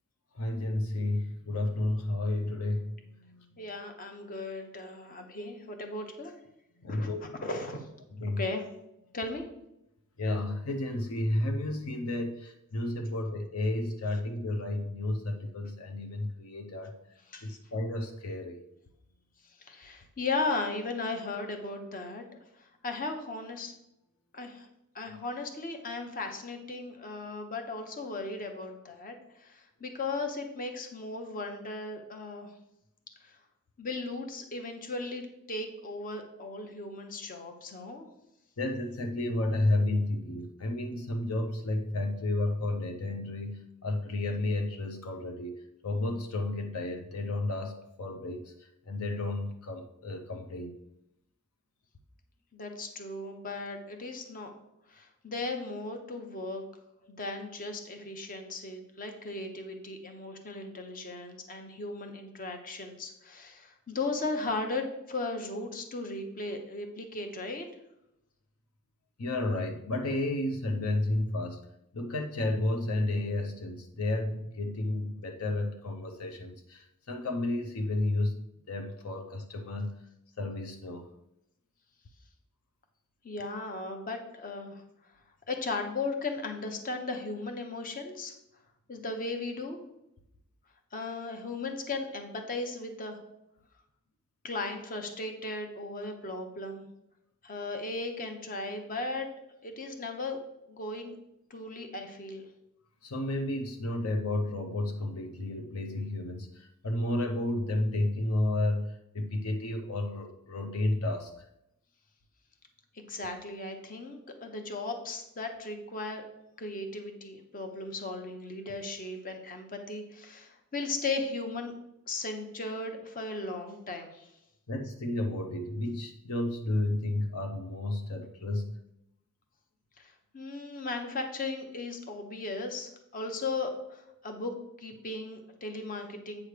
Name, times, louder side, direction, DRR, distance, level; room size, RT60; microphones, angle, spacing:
voice 1, 0.3-3.4 6.8-7.2 8.2-8.4 10.2-16.9 17.4-18.6 38.6-48.5 48.9-50.7 69.2-71.6 71.9-79.9 80.4-81.1 103.0-111.3 124.7-128.8, left 2 dB, 75° left, 4 dB, 0.7 m, -32 dB
voice 2, 3.6-6.3 6.9-7.1 7.4-7.9 8.4-8.7 9.1-9.5 17.3-17.5 19.6-22.2 22.6-23.7 24.3-24.7 24.9-32.5 33.2-33.4 33.8-38.1 52.5-54.5 54.9-56.6 57.1-67.7 83.2-84.8 85.5-88.3 88.9-89.8 90.9-93.2 94.4-96.9 97.4-99.3 99.6-100.4 100.7-101.2 101.5-102.4 112.9-116.2 116.6-121.7 122.1-124.3 130.0-134.5 134.8-136.4, left 3 dB, 40° left, 5 dB, 0.9 m, -36 dB
8.5 x 3.2 x 6.5 m, 0.83 s
head